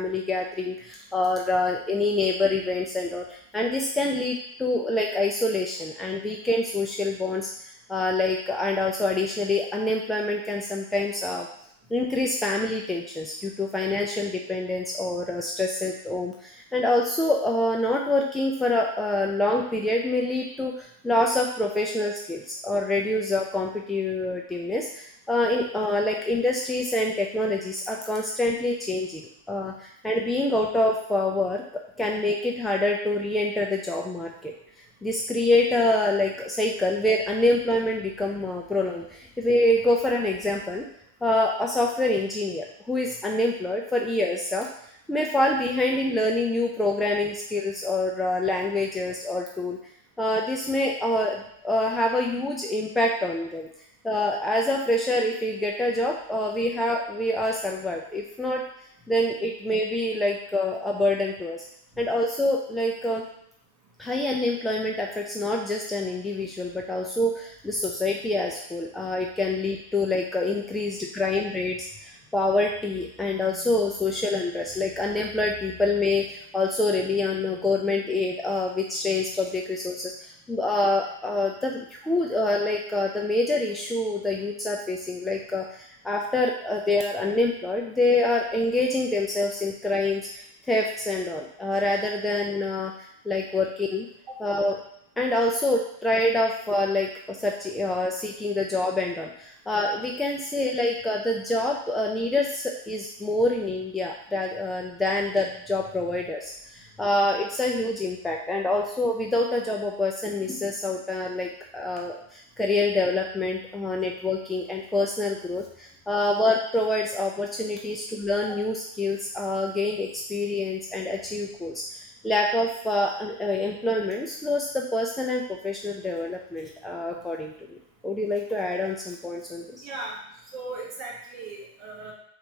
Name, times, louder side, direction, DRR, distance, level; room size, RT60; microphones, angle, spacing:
voice 1, 0.0-11.5 11.9-29.2 29.5-31.6 32.0-34.5 35.0-40.9 41.2-44.7 45.1-49.8 50.2-53.7 54.0-58.6 59.1-61.7 62.0-63.2 64.0-94.1 94.4-94.8 95.2-127.8 128.0-129.8, left 2 dB, 5° left, -1 dB, 0.4 m, -26 dB
voice 2, 129.8-130.2 130.5-132.1, right 2 dB, 30° right, -2 dB, 1.3 m, -37 dB
3.9 x 2.9 x 4.5 m, 0.73 s
supercardioid pair, 150°, 0 cm